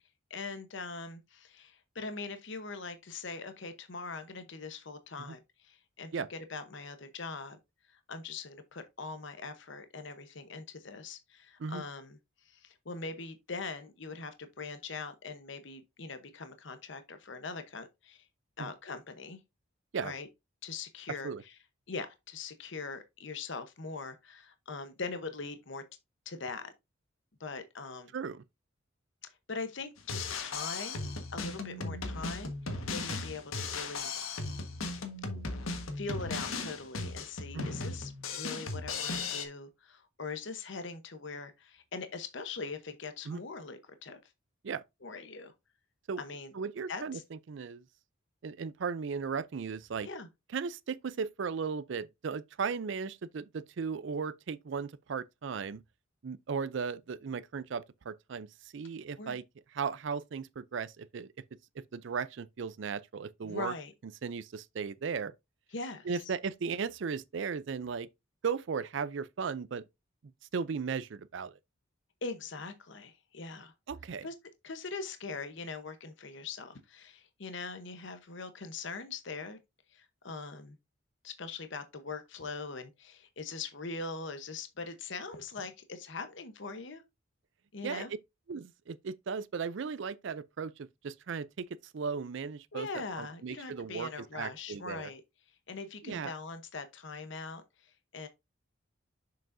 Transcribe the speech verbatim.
And, um but I mean, if you were like to say, "Okay, tomorrow I'm gonna do this full Mhm. time and Yeah. forget about my other job. I'm just gonna put all my effort and everything into this." Mhm. Um, well, maybe then you would have to branch out and maybe, you know, become a contractor for another co uh, Mhm. company, Yeah, right? To secure absolutely. yeah, to secure yourself more. Um, then it would lead more t to that. But, um True. but I think just time, a little bit more time, then you'll be able to really feel it out totally and see, "Is Mhm. this really what I wanna do, or is this heading to where" and especially if it gets Mhm. more lucrative Yeah. for you. I So mean, so what you're kinda that's thinking is and and pardon me interrupting you, is, like, Yeah. kinda stick with it for a little bit. Do try and manage the the the two or take one to part-time, m or the the my current job to part-time. See if I Right. c how how things progress, if it if it's if the direction feels natural, if the work Right. continues to stay there. And if Yes. the if the answer is there, then, like, go for it, have your fun, but still be measured about it. Exactly, yeah. Okay. 'Cause it 'cause it is scary, you know, working for yourself, you know, and you have real concerns there, um, especially about the workflow and, "Is this real? Is this" but it sounds like it's happening for you, you Yeah, know? it is, it it does, but I really like that approach of just trying to take it slow, manage both at once, Yeah, and you make don't sure have the to be in work a is rush, actually there. right. And if you can Yeah. balance that time out and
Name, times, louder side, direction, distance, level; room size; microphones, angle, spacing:
voice 1, 0.3-7.6 7.9-12.2 12.4-18.2 18.6-19.4 20.0-20.3 20.6-21.5 21.9-25.8 26.3-26.7 27.4-28.1 29.5-34.4 34.9-35.0 35.9-44.2 45.0-45.5 46.2-46.5 46.9-47.2 50.0-50.3 59.2-59.4 63.4-63.9 65.7-66.1 72.2-73.7 74.2-74.3 74.6-79.6 79.9-80.8 81.2-87.0 87.7-88.1 92.7-95.2 95.7-98.3, left 4 dB, 60° left, 0.9 m, -42 dB
voice 2, 28.1-28.4 37.5-37.7 43.3-43.4 44.6-44.8 46.1-46.2 46.5-47.8 48.4-50.1 50.5-55.8 56.2-58.5 58.7-59.4 59.7-61.3 61.8-63.7 64.2-65.3 66.1-68.1 68.4-69.8 70.5-71.5 73.9-74.3 87.8-88.1 88.5-92.9 93.2-95.1 96.0-96.3, right 5 dB, 60° right, 0.4 m, -36 dB
Drum kit, 30.0-39.4, left 3 dB, 85° left, 1.4 m, -37 dB
6.8 x 6.2 x 2.6 m
head